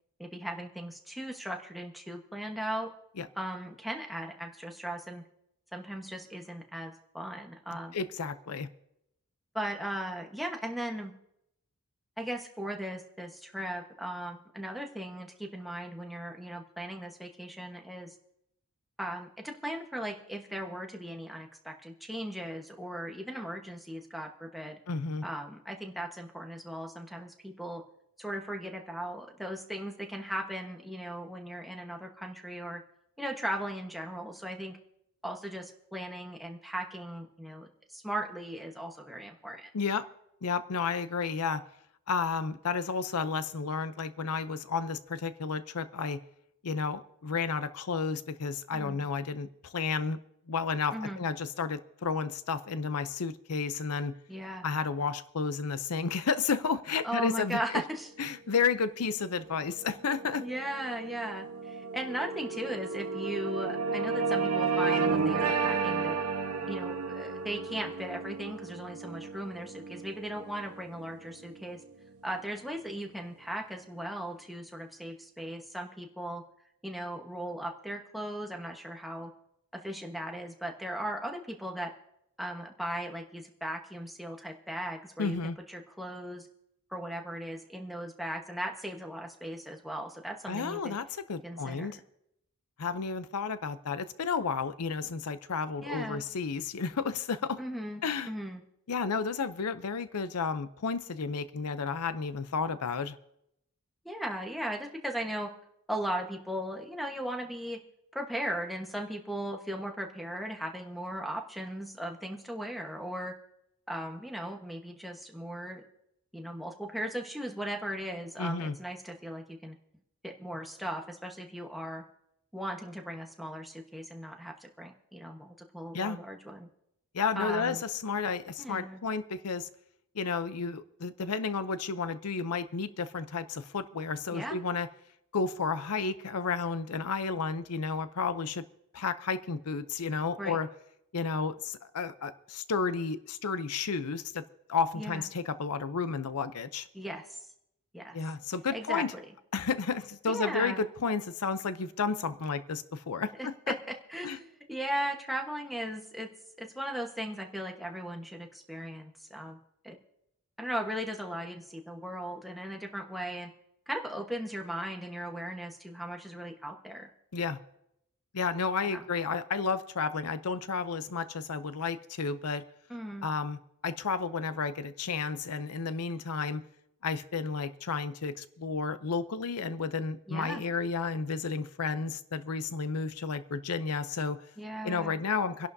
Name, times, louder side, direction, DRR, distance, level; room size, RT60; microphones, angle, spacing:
voice 1, 0.2-2.9 3.3-5.2 5.7-7.9 9.5-11.1 12.2-18.1 19.0-24.8 25.2-27.8 28.2-32.8 33.2-34.8 35.2-39.7 48.7-49.0 50.9-51.2 54.3-54.6 57.0-58.1 60.4-66.2 66.7-71.8 72.2-76.4 76.8-79.3 79.7-81.9 82.4-86.5 86.9-91.0 91.4-92.0 95.8-96.2 97.6-98.6 104.0-105.5 105.9-107.8 108.1-113.3 113.9-115.8 116.3-119.8 120.2-122.0 122.5-126.7 127.4-127.8 128.6-129.0 134.3-134.6 140.4-140.6 144.9-145.2 146.9-147.4 147.9-148.2 148.7-149.2 150.3-150.8 153.4-156.3 156.6-159.6 159.8-160.0 160.6-163.5 163.9-167.1 168.9-169.0 172.9-173.3 180.3-180.6 184.6-185.2, equal, ahead, 1 dB, 1.2 m, -38 dB
voice 2, 7.9-8.7 24.9-25.2 39.7-40.1 40.4-41.6 42.1-46.2 46.6-50.2 50.5-54.1 54.6-57.8 58.2-60.4 85.2-85.6 90.5-92.0 92.8-97.6 98.0-98.3 98.9-103.2 118.4-118.8 125.9-126.2 127.1-129.7 130.1-134.9 135.3-138.6 138.9-140.7 141.1-144.4 144.7-146.9 148.1-149.1 149.5-153.7 154.2-154.4 167.3-167.6 168.3-172.6 173.2-173.6 173.8-176.6 177.0-184.4 184.8-185.7, left 5 dB, 85° left, 13 dB, 0.6 m, -32 dB
sound 1, 59.3-71.9, right 5 dB, 80° right, 1.1 m, -33 dB
26.0 x 11.0 x 2.7 m, 0.79 s
head